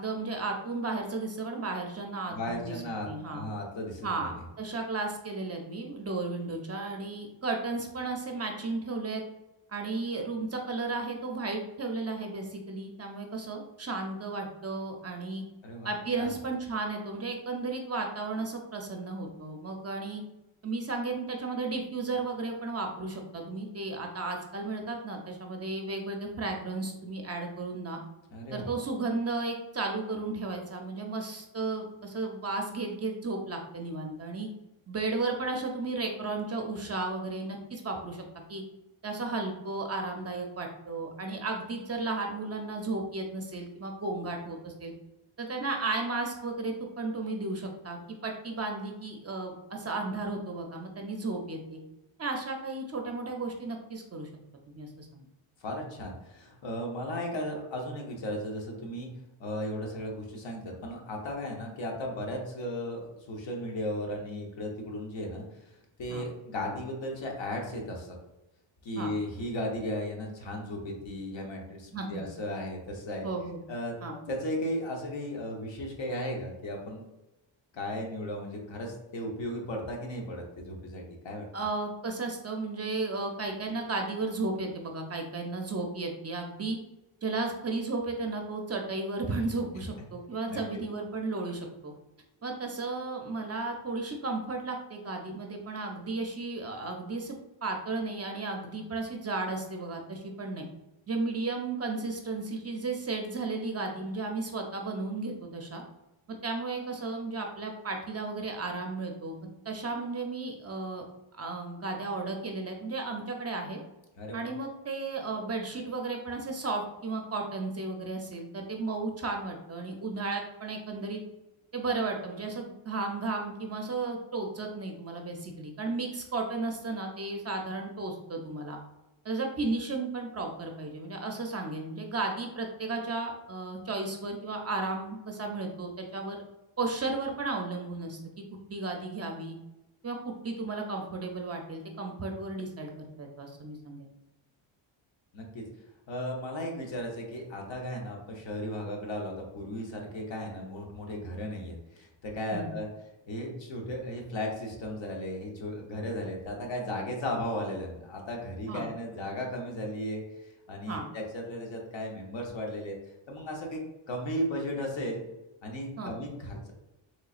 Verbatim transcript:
तर म्हणजे आतून बाहेरचं दिसतं, पण बाहेरच्यांना आतून बाहेरच्यांना दिसत आत नाही. हां. हां, आतलं दिसत हां, नाहीये. तशा ग्लास केलेल्या आहेत मी डोअर विंडोच्या आणि कर्टन्स पण असे मॅचिंग ठेवलेत आणि रूमचा कलर आहे तो व्हाईट ठेवलेला आहे बेसिकली. त्यामुळे कसं शांत वाटतं आणि अरे वाह! अपीअरन्स छान. पण छान येतो. म्हणजे एकंदरीत वातावरण असं प्रसन्न होतं. मग आणि मी सांगेन त्याच्यामध्ये डिफ्युजर वगैरे पण वापरू शकता तुम्ही. ते आता आजकाल मिळतात ना, त्याच्यामध्ये वेगवेगळे फ्रॅग्रन्स तुम्ही ॲड करून ना, अरे तर वाह! तो सुगंध एक चालू करून ठेवायचा. म्हणजे मस्त असं वास घेत-घेत झोप लागते निवांत आणि बेडवर पण अशा तुम्ही रेक्रॉनच्या उषा वगैरे नक्कीच वापरू शकता, की ते असं हलकं, आरामदायक वाटतं आणि अगदीच जर लहान मुलांना झोप येत नसेल किंवा गोंगाट होत असेल, तर त्यांना आय मास्क वगैरे तो पण तुम्ही देऊ शकता, की पट्टी बांधली की अ, असा अंधार होतो बघा, मग त्यांनी झोप येते. तर अशा काही छोट्या-मोठ्या गोष्टी नक्कीच करू शकता तुम्ही असं सांगेन. फारच छान. अ, मला एक अ, अजून एक विचारायचं जसं तुम्ही अ, एवढ्या सगळ्या गोष्टी सांगितल्यात. पण आता काय आहे ना, की आता बऱ्याच अ, सोशल मीडियावर आणि इकडं-तिकडून जे आहे ना, हां, ते गादीबद्दलच्या ॲड्स येत असतात, की हां. ही गादी घ्या, यानं छान झोप येते, या हां, मॅट्रेसमध्ये हां. असं आहे, तसं आहे. हो, हो. अ, हां. त्याचंही काही असं काही अ, विशेष काही आहे का, की आपण काय निवडावं म्हणजे खरंच ते उपयोगी पडतात की नाही पडत ते झोपेसाठी? काय वाटतं? अ, कसं असतं म्हणजे अ, काही-काहींना गादीवर झोप येते बघा, काही-काहींना झोप येत नाही. अगदी ज्याला खरी झोप येते ना, तो चटईवर पण झोपू शकतो किंवा नक्कीच. जमिनीवर पण लोळू शकतो. मग तसं मला थोडीशी कम्फर्ट लागते गादीमध्ये, पण अगदी अशी अ, अगदी असं पातळ नाही आणि अगदी पण अशी जाड असते बघा, तशी पण नाही. जे मीडियम कन्सिस्टन्सीची जे सेट झालेली गादी म्हणजे आम्ही स्वतः बनवून घेतो तशा. मग त्यामुळे कसं म्हणजे आपल्या पाठीला वगैरे आराम मिळतो. मग तशा म्हणजे मी अ, गाद्या ऑर्डर केलेल्या आहेत म्हणजे आमच्याकडे आहेत अरे आणि वाह! मग ते अ, बेडशीट वगैरे पण असे सॉफ्ट किंवा कॉटनचे वगैरे असेल तर ते मऊ छान वाटतं आणि उन्हाळ्यात पण एकंदरीत ते बरं वाटतं म्हणजे असं घाम-घाम किंवा असं टोचत नाही तुम्हाला बेसिकली कारण मिक्स कॉटन असतं ना ते साधारण टोचतं तुम्हाला. त्याचं फिनिशिंग पण प्रॉपर पाहिजे म्हणजे असं सांगेन म्हणजे गादी प्रत्येकाच्या चॉईसवर किंवा आराम कसा मिळतो त्याच्यावर पोश्चरवर पण अवलंबून असतं, की कुठली गादी घ्यावी किंवा कुठली तुम्हाला कम्फर्टेबल वाटेल, ते कम्फर्टवर डिसाईड करता येतं असं मी सांगेन. नक्कीच. अ, मला एक विचारायचं आहे, की आता काय आहे ना, आपण शहरी भागाकडे आलो. आता पूर्वीसारखे काय आहे ना, मोठमोठे घरं नाही आहेत. तर काय हं. आता हे छोटे हे फ्लॅट सिस्टम झाले, हे छो घरं झाले. तर आता काय जागेचा अभाव आलेला आहे. आता घरी काय हां, आहे ना, जागा कमी झाली आहे आणि हां, त्याच्यातल्या त्याच्यात काय मेंबर्स वाढलेले आहेत. तर मग असं काही कमी बजेट असेल आणि हां. कमी खर्च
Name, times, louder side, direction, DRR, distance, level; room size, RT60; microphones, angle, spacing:
voice 1, 0.0-3.5 4.0-9.2 9.7-15.4 15.8-20.2 20.6-28.0 28.5-34.5 34.9-38.6 39.0-44.9 45.4-51.8 52.2-54.3 54.7-55.3 66.1-66.2 69.0-69.1 71.9-72.3 73.2-73.6 74.0-74.1 81.5-86.8 87.2-91.9 92.4-100.6 101.1-105.8 106.3-111.0 111.3-113.8 114.3-121.2 121.7-128.8 129.2-136.4 136.8-138.2 138.7-139.6 140.0-144.1 152.5-152.7 158.7-158.9 160.9-161.0 166.0-166.1, right 3 dB, 35° right, 2 dB, 0.4 m, -34 dB
voice 2, 2.3-4.3 15.6-15.9 16.2-16.3 28.3-28.7 55.6-59.1 59.4-65.4 66.0-68.1 68.8-73.2 73.7-74.0 74.3-77.0 77.7-81.4 90.5-90.8 114.2-114.4 145.3-145.6 146.1-152.9 153.3-160.2 160.7-162.9 163.3-163.8 164.1-165.2 165.6-166.7, left 1 dB, 65° left, 1 dB, 1.0 m, -35 dB
3.8 x 3.1 x 2.4 m, 0.98 s
cardioid pair, 105°, 49 cm